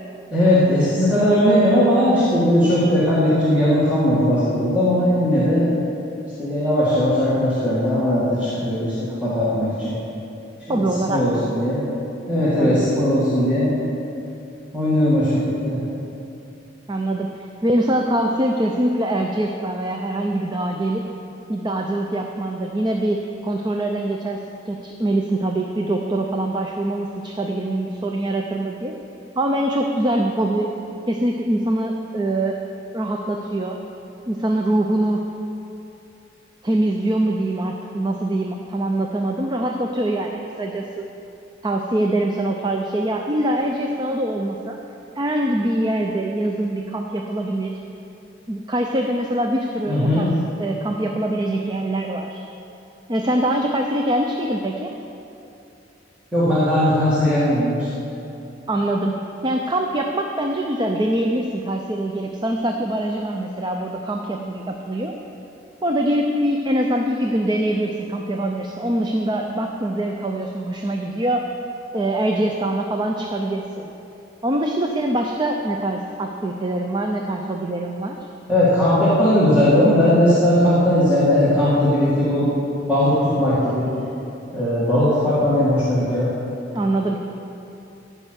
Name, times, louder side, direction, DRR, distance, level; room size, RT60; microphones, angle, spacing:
voice 1, 0.3-5.6 6.4-8.9 9.2-10.0 10.7-11.9 12.3-13.7 14.7-15.8 49.9-50.3 56.3-57.9 78.5-82.5 82.9-83.9 84.5-86.3, left 1 dB, 10° right, -12 dB, 2.2 m, -18 dB
voice 2, 10.7-11.3 12.6-12.9 16.9-21.1 21.5-29.0 29.4-30.7 31.1-32.6 32.9-33.8 34.3-35.3 36.6-41.1 41.6-44.8 45.2-47.7 48.5-50.3 50.6-52.4 53.1-55.0 58.7-65.2 65.8-71.5 71.9-73.9 74.4-78.3 86.7-87.2, right 1 dB, 25° right, 2 dB, 0.5 m, -23 dB
15.5 x 5.5 x 6.4 m, 2.8 s
head